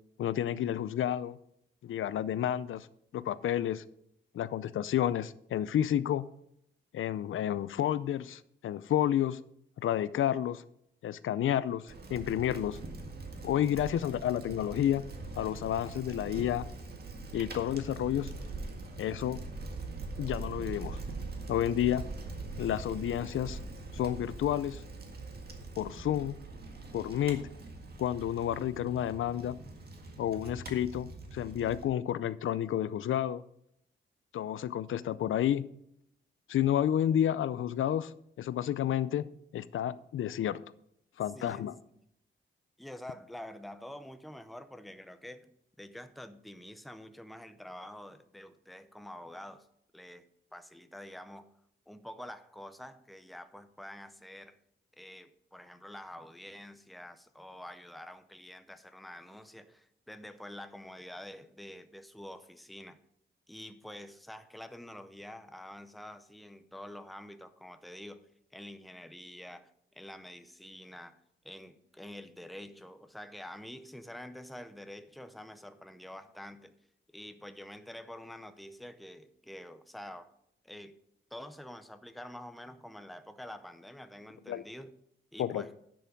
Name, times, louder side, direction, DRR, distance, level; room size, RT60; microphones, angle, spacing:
voice 1, 0.2-1.4 1.8-2.9 3.1-3.8 4.3-6.3 6.9-9.4 9.8-10.6 11.0-12.8 13.4-15.0 15.4-16.7 17.3-18.3 19.0-19.4 20.2-21.0 21.5-22.1 22.6-23.6 23.9-24.8 25.8-26.3 26.9-27.4 28.0-29.6 30.2-33.4 34.3-35.7 36.5-38.1 38.4-39.3 39.5-40.6 41.2-41.7 84.5-84.6 85.4-85.6, left 11 dB, 85° left, 17 dB, 0.5 m, -30 dB
Bicycle, 11.9-31.8, right 3 dB, 50° right, 1.8 m, -42 dB
voice 2, 41.3-41.8 42.8-49.7 49.9-51.5 51.9-54.6 55.0-63.0 63.5-68.2 68.5-71.2 71.4-76.7 77.1-80.3 80.6-80.9 81.3-84.9 85.3-85.7, left 1 dB, ahead, 10 dB, 0.6 m, -47 dB
10.5 x 7.0 x 5.2 m, 0.74 s
wide cardioid pair, 130°, 20 cm